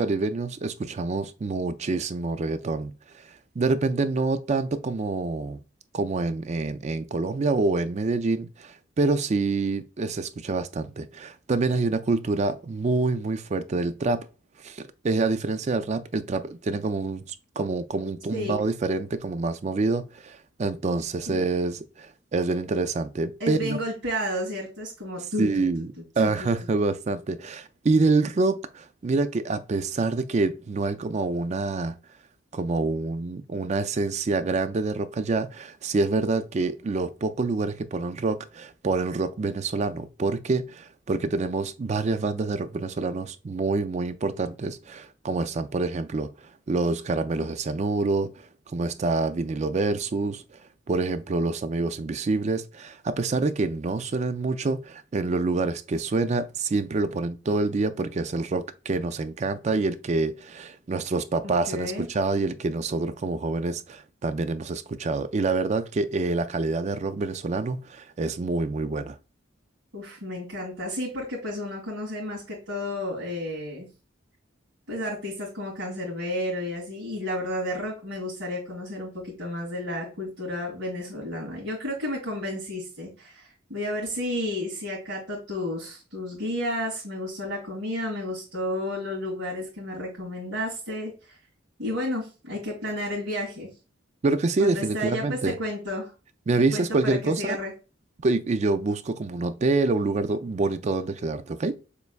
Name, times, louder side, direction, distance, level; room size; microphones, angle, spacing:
voice 1, 0.0-2.9 3.6-5.6 5.9-14.3 14.6-23.8 25.4-25.9 26.2-31.9 32.5-46.3 46.7-48.4 48.7-50.6 50.9-69.2 94.2-95.6 96.5-97.6 98.2-101.8, right 3 dB, 35° right, 0.4 m, -26 dB
voice 2, 23.4-25.5 26.2-26.5 61.7-62.1 69.9-73.9 74.9-91.4 91.8-93.7 94.6-96.1 96.7-97.7, left 1 dB, 80° right, 2.3 m, -32 dB
6.8 x 3.3 x 2.3 m
head